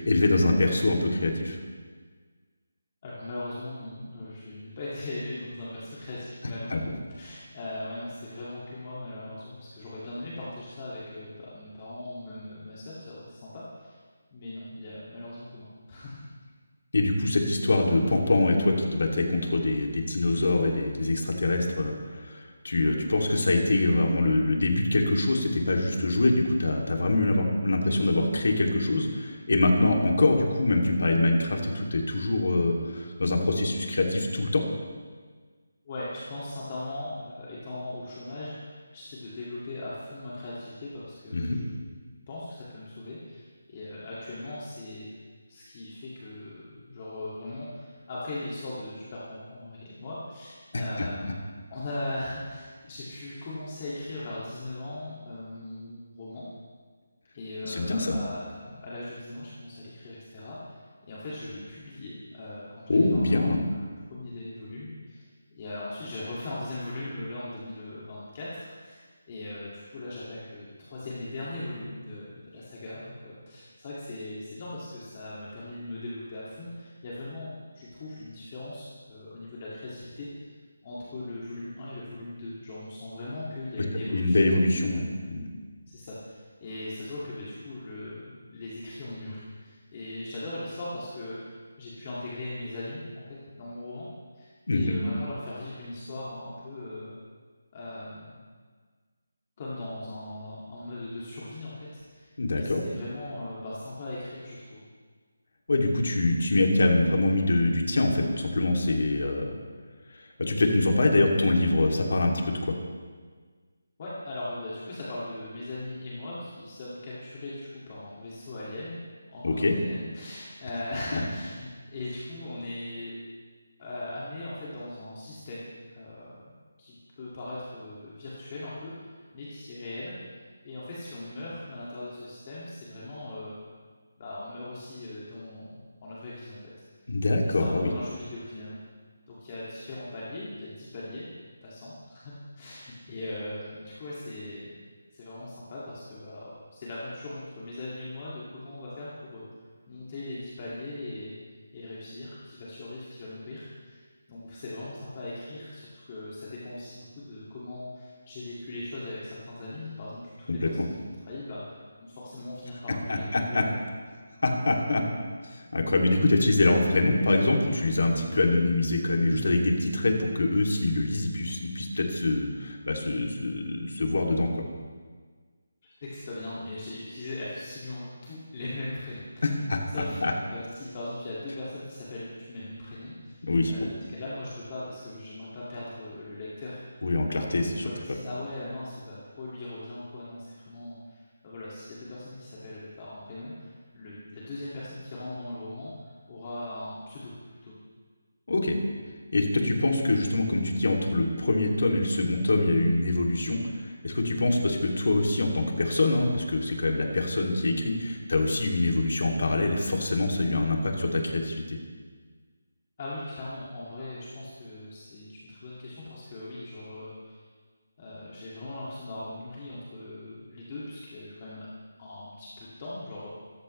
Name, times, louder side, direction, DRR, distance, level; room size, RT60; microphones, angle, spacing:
voice 1, 0.0-1.6 6.7-6.9 16.9-34.6 41.3-41.6 51.0-51.1 57.6-58.2 62.9-63.6 84.1-85.5 94.7-94.9 102.4-102.8 105.7-109.6 110.4-112.7 119.4-119.8 121.1-121.2 137.1-137.9 160.5-160.6 163.1-163.6 164.4-165.0 165.4-174.7 179.7-179.8 180.2-180.3 183.5-183.7 187.0-187.9 198.5-198.8 199.3-211.8, left 2 dB, 55° left, 1 dB, 2.7 m, -24 dB
voice 2, 3.0-6.9 7.1-14.0 14.3-16.2 35.8-41.7 42.3-45.1 45.5-51.4 51.7-56.4 57.3-63.8 64.1-80.5 80.8-84.6 84.9-85.0 85.9-94.1 94.3-97.1 97.7-98.4 99.6-104.8 114.0-119.0 119.3-123.1 123.8-133.6 134.2-136.7 137.0-137.1 137.4-138.8 139.3-141.3 141.6-144.7 145.1-149.5 149.9-151.4 151.7-163.7 175.8-179.6 179.9-180.2 180.5-187.0 187.4-197.7 213.0-217.4 218.0-221.7 222.0-223.3, left 2 dB, 25° left, -7 dB, 2.2 m, -39 dB
26.0 x 14.5 x 3.3 m, 1.5 s
figure-of-eight pair, 180°, 0 cm